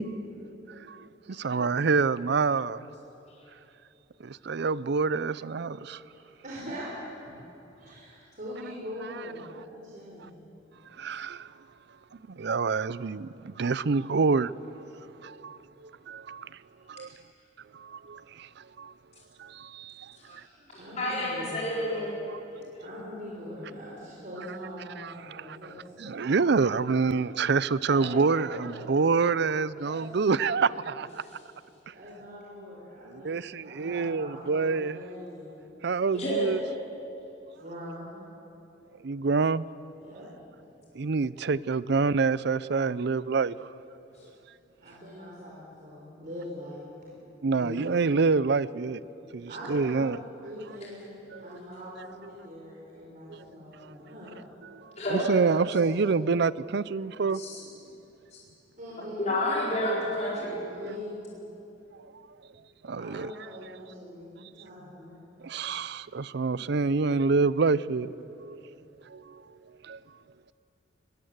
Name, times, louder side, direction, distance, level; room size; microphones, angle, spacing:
voice 1, 0.7-2.9 4.2-6.0 11.0-11.5 12.3-14.8 15.2-16.5 16.9-17.1 17.7-18.9 19.4-20.4 22.3-22.4 25.0-25.6 26.0-31.1 31.9-32.0 33.1-35.0 35.8-36.6 39.0-39.7 41.0-43.7 47.4-49.0 49.3-50.2 51.3-51.4 53.3-53.4 53.8-53.9 54.7-57.4 62.8-63.3 65.4-68.6 69.1-69.4 69.8-70.0, right 4 dB, 65° right, 0.5 m, -27 dB
voice 2, 6.1-6.9 7.2-7.4 7.8-10.4 20.4-21.6 22.8-26.3 27.8-29.1 29.8-30.4 30.7-31.1 31.9-35.6 37.5-38.2 40.0-40.3 44.8-47.8 49.4-50.0 50.4-54.4 58.8-59.3 60.7-61.5 63.0-65.2, equal, 50° right, 4.7 m, -42 dB
voice 3, 21.0-22.1 36.1-36.5 55.0-55.3 57.3-57.6 59.2-60.6, left 1 dB, 40° left, 4.7 m, -29 dB
21.5 x 20.5 x 8.1 m
head